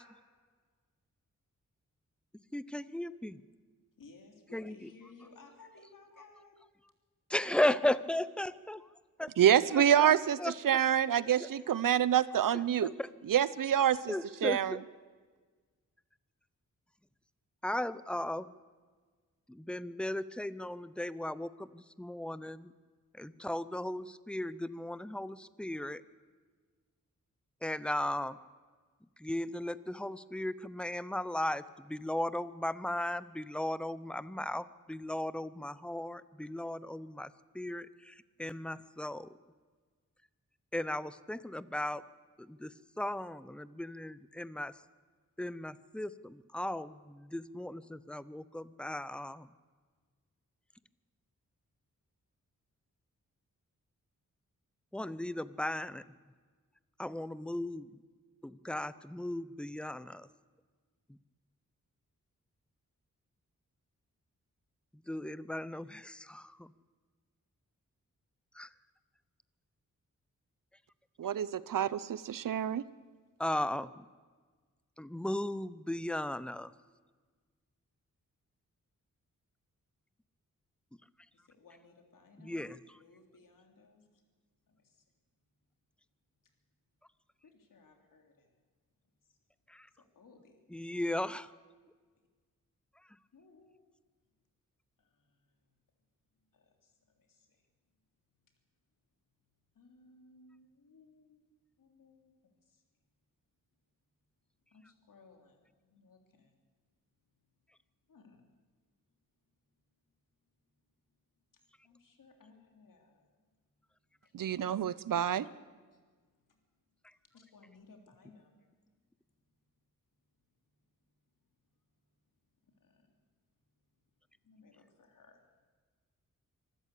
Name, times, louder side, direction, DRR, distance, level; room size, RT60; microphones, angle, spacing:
voice 1, 2.5-3.4 4.5-4.9 7.3-8.9 9.2-9.3 10.0-10.1 10.4-10.5 14.1-14.8 17.6-18.5 19.5-22.7 23.1-26.0 27.6-28.4 29.2-39.3 40.7-42.0 42.4-44.7 45.4-49.5 54.9-56.0 57.0-58.0 58.4-60.3 61.1-61.2 64.9-66.7 68.5-68.7 73.4-74.0 75.0-76.7 82.4-82.8 89.7-89.9 90.7-91.5, left 1 dB, 5° left, 16 dB, 0.7 m, -36 dB
voice 2, 4.0-6.6 81.3-84.2 84.7-85.0 87.4-88.6 89.2-89.4 89.9-91.0 93.3-93.9 95.0-95.8 96.4-97.6 99.7-101.5 101.8-102.8 104.7-106.6 108.1-108.4 108.9-109.1 109.8-110.1 110.4-110.7 111.3-113.6 114.2-114.5 115.9-116.1 116.4-116.7 117.3-119.7 122.6-123.2 124.4-125.4, left 4 dB, 85° left, 4 dB, 3.3 m, -61 dB
voice 3, 9.4-12.9 13.2-14.8 71.2-72.8 114.3-115.5, right 10 dB, 90° right, 18 dB, 0.8 m, -27 dB
25.0 x 13.5 x 8.5 m, 1.4 s
wide cardioid pair, 100°, 32 cm